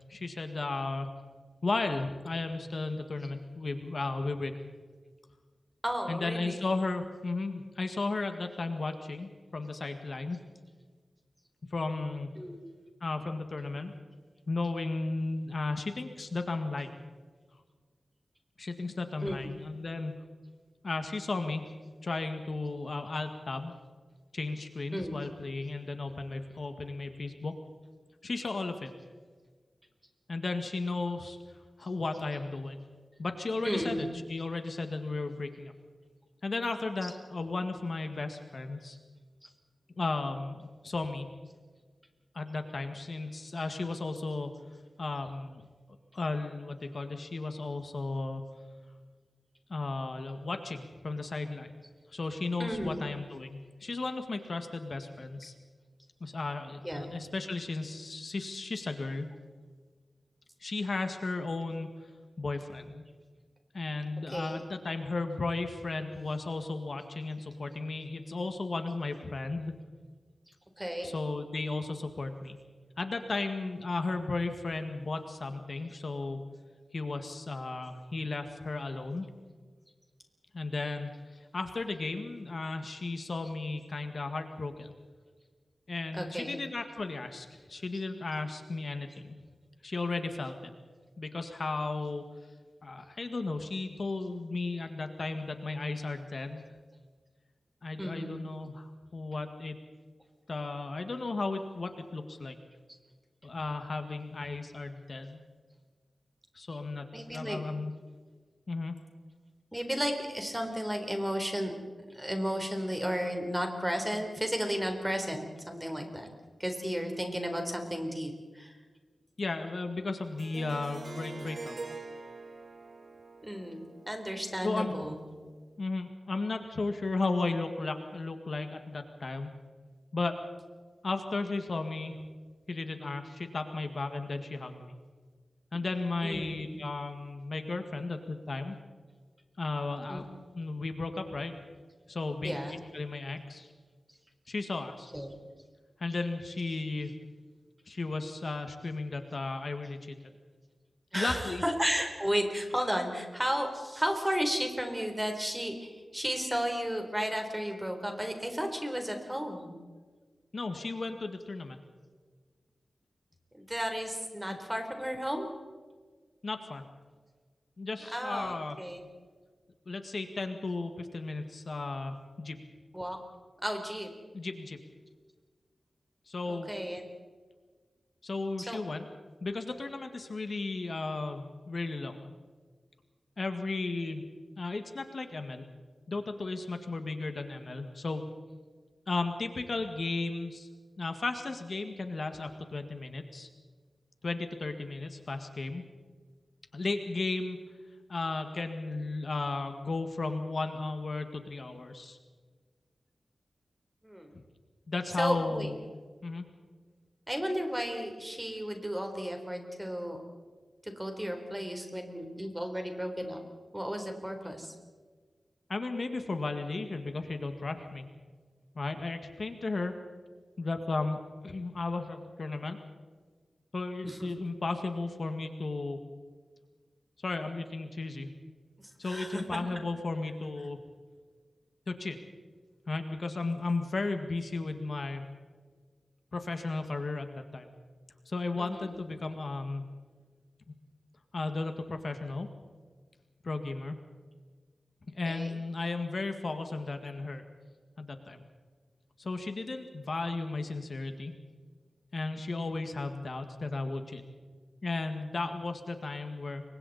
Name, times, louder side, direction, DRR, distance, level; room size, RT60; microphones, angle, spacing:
voice 1, 0.1-1.1 1.6-4.5 6.1-10.4 11.7-12.3 13.0-13.9 14.5-17.0 18.6-20.1 20.8-21.7 22.0-23.7 24.3-27.5 28.2-28.9 30.3-31.4 31.8-32.8 33.2-35.7 36.4-39.0 40.0-41.3 42.3-44.5 45.0-45.6 46.1-48.4 49.7-51.7 52.1-55.5 56.2-59.3 60.6-61.9 62.4-63.0 63.7-69.7 71.0-72.6 73.0-76.4 76.9-79.3 80.5-84.9 85.9-89.3 89.8-90.6 91.2-92.2 92.8-96.6 97.8-99.8 100.5-102.6 103.4-105.4 106.5-107.1 107.3-107.9 108.7-109.0 119.4-121.8 124.6-124.9 125.8-129.5 130.1-130.4 131.0-132.2 132.7-135.0 135.7-138.8 139.6-140.3 140.5-141.5 142.1-143.7 144.5-145.1 146.0-147.1 147.9-150.2 151.1-151.6 160.5-161.8 166.4-166.8 167.8-168.8 169.9-172.6 174.3-174.8 176.3-176.7 178.2-179.0 179.4-182.3 183.4-184.2 184.6-185.7 186.1-188.3 189.1-190.7 191.0-193.5 194.2-195.8 196.7-197.6 198.1-202.2 204.9-205.8 206.2-206.5 215.7-218.1 218.8-219.9 220.6-222.8 223.7-226.0 227.2-228.3 229.0-230.8 231.9-232.2 232.9-235.2 236.3-237.7 238.3-239.8 241.3-242.5 243.4-244.0 245.1-247.4 248.0-248.4 249.2-251.3 252.1-254.2 254.8-256.6, left 3 dB, 60° left, 6 dB, 1.9 m, -35 dB
voice 2, 5.8-6.7 12.3-12.6 19.2-19.4 24.9-25.2 33.6-34.0 37.0-37.1 52.6-53.0 56.8-57.1 64.3-64.6 70.8-71.1 86.1-86.6 98.0-98.4 107.1-107.6 109.7-111.7 112.1-116.3 116.6-118.8 123.4-125.2 136.2-136.6 140.1-140.2 142.4-142.8 145.1-145.3 151.1-159.7 163.5-165.5 168.1-169.0 172.9-173.2 173.6-174.1 176.5-177.0 178.7-178.8 204.0-204.3 205.2-205.7 207.3-210.2 210.8-213.4 213.7-214.7 224.0-224.3 229.0-229.4 238.6-239.0 245.3-245.6, equal, 10° right, 4 dB, 3.9 m, -33 dB
Harp, 120.4-125.3, right 3 dB, 55° right, 1.4 m, -45 dB
29.0 x 23.5 x 4.3 m, 1.5 s
wide cardioid pair, 90°, 0 cm